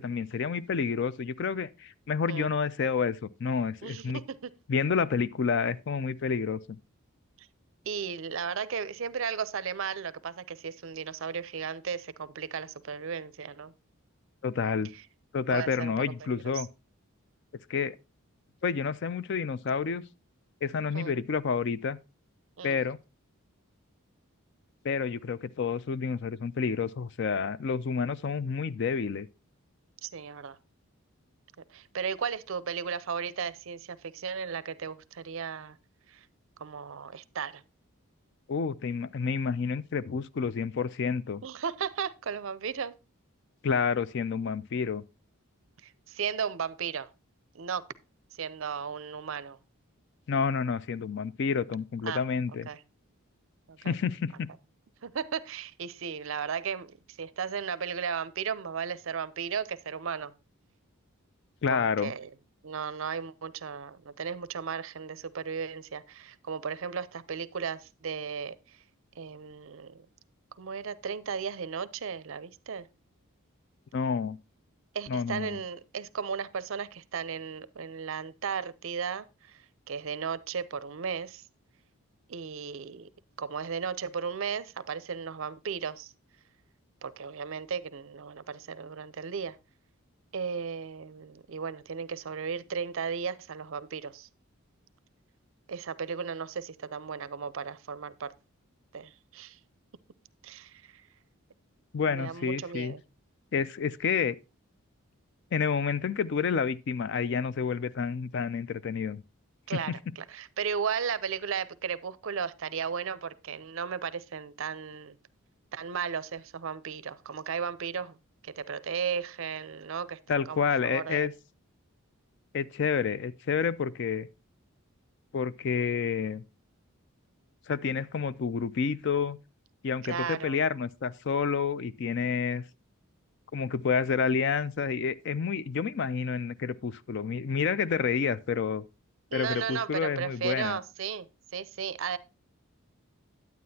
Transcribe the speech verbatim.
también sería muy peligroso. Yo creo que mejor yo Mm. no deseo eso. No, es, es muy, viendo la película es como muy peligroso. Y la verdad que siempre algo sale mal, lo que pasa es que si es un dinosaurio gigante se complica la supervivencia, ¿no? Total, total, Puede pero ser un no, poco peligroso. incluso es que, pues yo no sé mucho de dinosaurios, esa no es mi Mm, película favorita, mm, pero, pero yo creo que todos los dinosaurios son peligrosos, o sea, los humanos somos muy débiles. sí, es verdad. Pero ¿y cuál es tu película favorita de ciencia ficción en la que te gustaría como estar? Uh, te ima- me imagino en Crepúsculo cien por ciento, ¿Con los vampiros? claro, siendo un vampiro. Siendo un vampiro, no siendo un humano. No, no, no, siendo un vampiro tom- Ah, ok, completamente. ok, ok. Y sí, la verdad que si estás en una película de vampiros, más vale ser vampiro que ser humano, Claro, porque no, no hay mucha, no tenés mucho margen de supervivencia. Como por ejemplo estas películas de, em, ¿cómo era? Treinta días de noche, ¿la viste? no, Es- no, no, Están no. en, es como unas personas que están en, en la Antártida, que es de noche por un mes, y como es de noche por un mes, aparecen unos vampiros, porque obviamente que no van a aparecer durante el día. Eh, y bueno, tienen que sobrevivir treinta días a los vampiros. Esa película no sé si está tan buena como para formar parte. Me Bueno, da sí, mucho miedo. sí. Es, es que en el momento en que tú eres la víctima, ahí ya no se vuelve tan, tan entretenido. Claro, claro. Pero igual la película de Crepúsculo estaría bueno porque no me parecen tan, tan malos esos vampiros. Como que hay vampiros que te protegen, ¿no? Que están Tal como a cual, e- favor de... es, es chévere, es chévere porque, porque, o sea, tienes como tu grupito y aunque toque Claro, pelear, no estás solo y tienes como que puedes hacer alianzas y e- es, muy, yo me imagino en Crepúsculo, mi- mira que te reías, pero, pero no, no, no, Crepúsculo pero es muy prefiero, buena. sí, sí, sí.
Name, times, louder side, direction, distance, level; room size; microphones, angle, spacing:
voice 1, 0.0-4.2 4.7-6.8 14.4-14.9 15.3-16.7 17.7-18.0 18.6-20.0 20.6-22.0 22.6-23.0 24.8-29.3 38.5-41.4 43.6-45.0 50.3-52.7 53.8-54.5 61.6-62.1 73.9-74.4 75.1-75.6 101.9-103.0 103.5-104.4 105.5-109.2 109.7-110.0 120.3-121.3 122.5-124.3 125.3-126.4 127.7-129.4 129.8-132.6 133.5-138.8 139.3-140.8, left 6 dB, 50° left, 0.4 m, -29 dB
voice 2, 3.8-4.5 7.4-7.5 7.8-13.7 14.9-15.0 15.5-16.7 20.9-21.1 22.6-22.8 30.0-30.6 31.7-35.8 36.1-36.3 36.6-37.6 41.4-42.9 45.8-47.1 47.5-47.9 48.4-49.6 52.0-52.2 52.7-52.8 53.7-54.0 55.0-60.3 61.7-62.3 62.6-68.8 69.2-70.1 70.6-72.9 74.9-81.4 82.3-83.1 83.4-86.1 87.0-89.6 90.3-94.3 95.7-98.3 98.9-99.6 100.4-101.0 102.1-103.0 109.7-115.2 115.7-118.2 118.4-121.3 130.0-130.6 139.3-141.3 141.5-142.2, right 6 dB, 60° right, 0.5 m, -35 dB
9.5 x 9.3 x 2.7 m
head